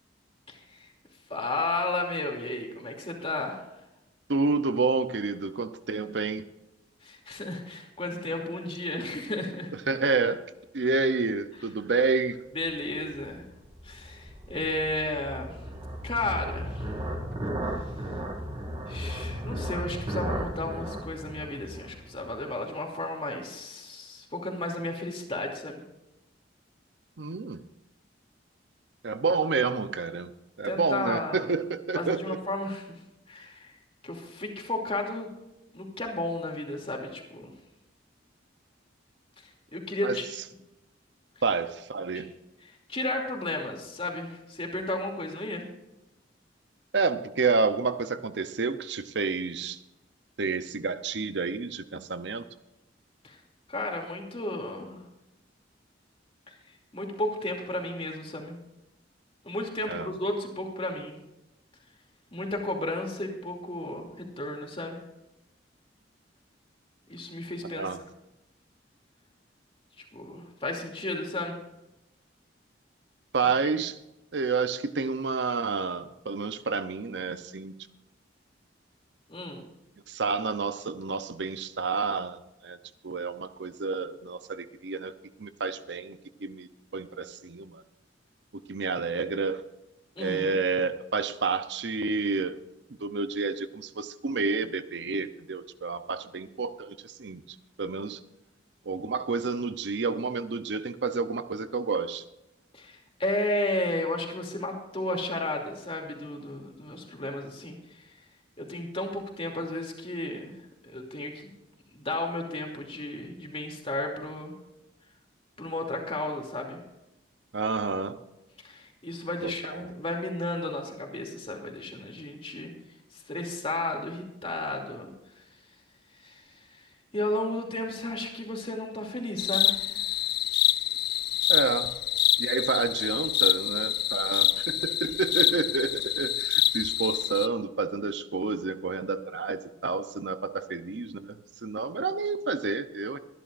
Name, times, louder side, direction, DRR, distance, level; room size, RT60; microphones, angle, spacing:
voice 1, 0.5-0.9 1.3-3.7 7.0-9.7 12.5-13.4 13.8-15.6 16.0-16.9 18.9-25.8 30.6-31.5 31.9-32.8 33.3-33.7 34.0-35.3 35.7-37.5 39.7-40.3 42.1-42.3 42.6-45.6 53.2-53.4 53.7-55.0 56.9-58.6 59.4-61.1 62.3-65.0 67.1-67.9 70.1-71.6 73.4-73.5 79.3-79.6 90.2-90.6 102.7-108.1 108.6-110.5 110.8-111.5 111.9-114.5 115.6-116.8 118.6-122.7 123.1-125.1 126.2-126.4 126.7-126.8 127.1-130.1, left 2 dB, 30° left, 1 dB, 2.8 m, -33 dB
voice 2, 4.3-6.5 9.9-10.4 10.7-12.4 27.2-27.6 29.0-30.3 30.6-32.4 40.0-40.2 41.4-42.3 46.9-49.8 50.4-52.4 59.9-60.1 67.7-68.0 73.3-74.0 74.3-77.7 80.1-82.8 83.0-85.1 85.4-87.8 88.7-89.6 90.2-92.5 93.0-97.4 97.8-98.2 98.9-102.2 117.5-118.2 119.4-119.9 131.5-131.9 132.4-141.4 141.6-143.2, right 4 dB, 65° right, 11 dB, 0.7 m, -29 dB
sound 1, 12.9-22.4, equal, 30° right, 2.1 m, -35 dB
sound 2, 129.4-137.5, left 13 dB, 55° left, 0.4 m, -26 dB
24.0 x 11.0 x 2.6 m, 0.91 s
head